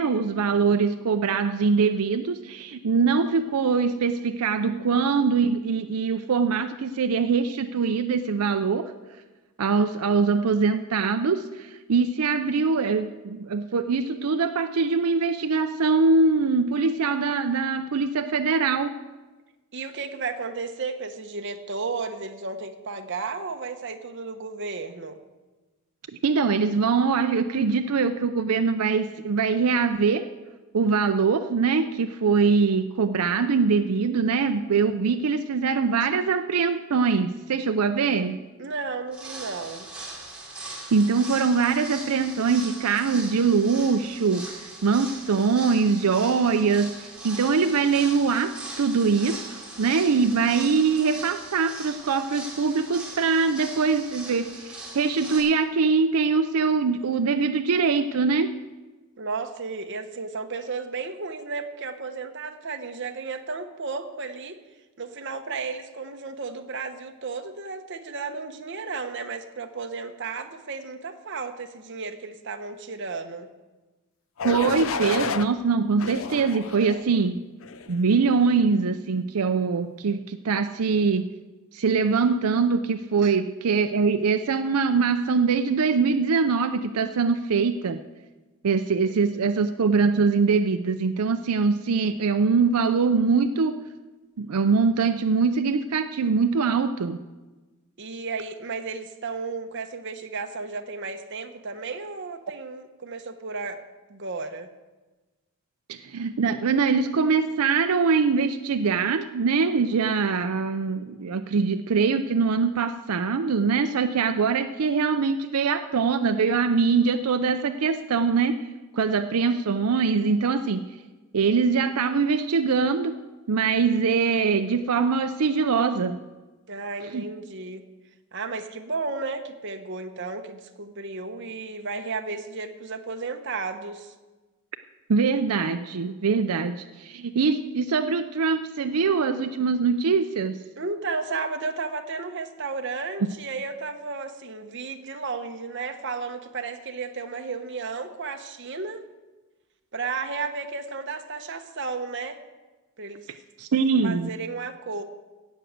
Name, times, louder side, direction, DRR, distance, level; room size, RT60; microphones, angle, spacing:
voice 1, 0.0-8.9 9.6-18.9 26.2-30.3 30.7-38.4 40.9-46.9 47.2-58.5 74.4-77.4 77.9-81.3 81.7-88.0 88.6-93.8 94.4-97.2 105.9-118.5 118.9-120.8 121.3-123.2 123.5-126.2 127.1-127.3 135.1-140.6 153.6-154.3, right 5 dB, 85° right, 8 dB, 0.5 m, -23 dB
voice 2, 19.7-25.2 36.0-36.1 38.6-39.9 59.2-64.6 65.0-73.5 83.2-83.4 98.0-103.8 104.1-104.7 126.7-127.9 128.3-134.1 140.8-149.1 149.9-152.4 153.0-153.3 154.0-155.0, right 4 dB, 55° right, 6 dB, 1.0 m, -33 dB
sound 1, 39.1-55.4, right 2 dB, 5° right, 2.8 m, -40 dB
sound 2, 74.4-75.5 76.0-77.0 77.6-78.0, left 5 dB, 60° left, 0.6 m, -30 dB
17.0 x 6.3 x 7.9 m, 1.2 s
head